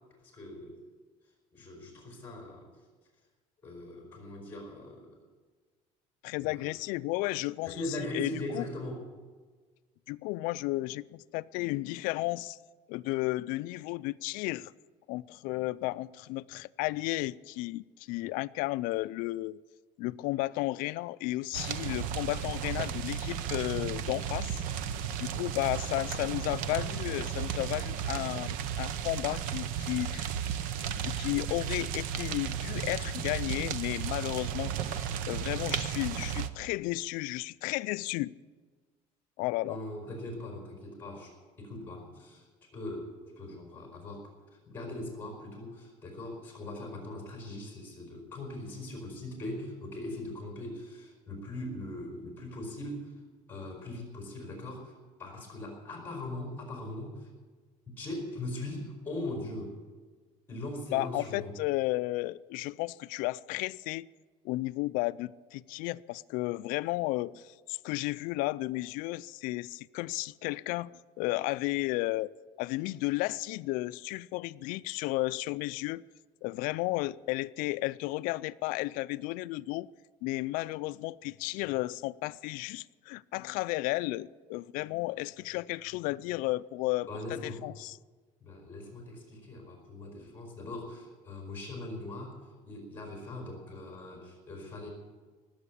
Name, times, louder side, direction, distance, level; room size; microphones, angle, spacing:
voice 1, 0.2-0.8 1.5-2.7 3.6-5.2 6.4-6.7 7.6-9.0 39.6-42.5 42.7-44.3 44.7-53.1 53.5-57.3 58.0-59.8 60.5-61.5 87.1-87.6 88.4-92.4 92.6-94.9, left 1 dB, 15° left, 4.5 m, -40 dB
voice 2, 6.2-8.7 10.1-12.6 12.9-14.7 15.1-19.6 20.0-24.6 25.2-30.3 31.0-38.3 39.4-39.8 60.9-64.1 64.4-70.9 71.2-72.3 72.6-76.0 76.4-79.9 80.2-88.0, left 19 dB, 75° left, 0.4 m, -33 dB
sound 1, 21.5-36.5, right 8 dB, 75° right, 0.9 m, -34 dB
19.5 x 8.0 x 8.4 m
cardioid pair, 175°, 14 cm